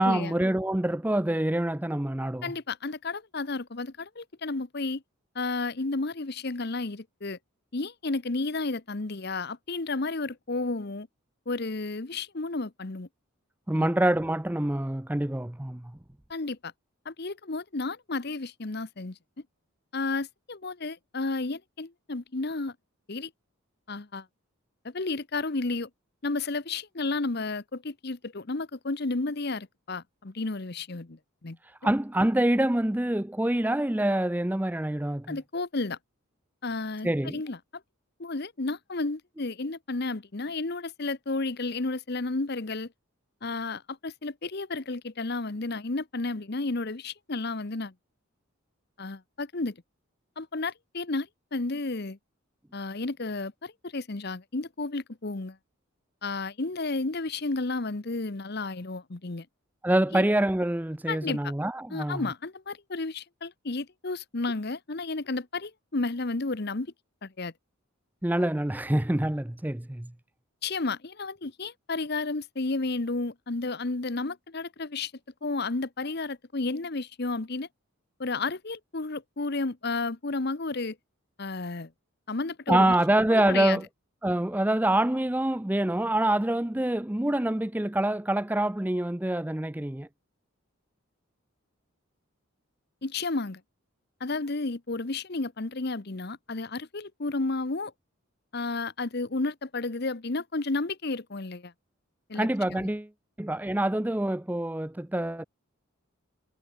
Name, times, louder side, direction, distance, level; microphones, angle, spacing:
voice 1, 0.0-2.5 13.7-15.9 31.8-35.4 37.0-37.4 59.8-62.3 68.2-70.1 82.7-83.8 84.2-90.1 102.3-103.1 103.4-105.4, right 1 dB, 10° right, 0.5 m, -26 dB
voice 2, 2.4-5.0 5.3-7.4 7.7-11.1 11.5-13.1 13.8-13.9 16.3-16.7 17.0-19.1 19.9-22.7 23.1-23.3 23.9-24.3 24.8-25.9 26.2-31.6 35.3-36.0 36.6-37.6 38.2-42.9 43.4-47.9 49.0-49.8 50.4-52.2 52.7-55.6 56.2-59.5 60.1-60.2 61.1-61.5 61.9-66.9 67.2-67.5 70.6-75.1 75.4-77.7 78.2-81.0 81.4-81.9 82.3-82.9 83.5-83.8 93.0-93.6 94.2-97.9 98.5-101.7 102.3-102.9, left 3 dB, 50° left, 1.0 m, -32 dB
head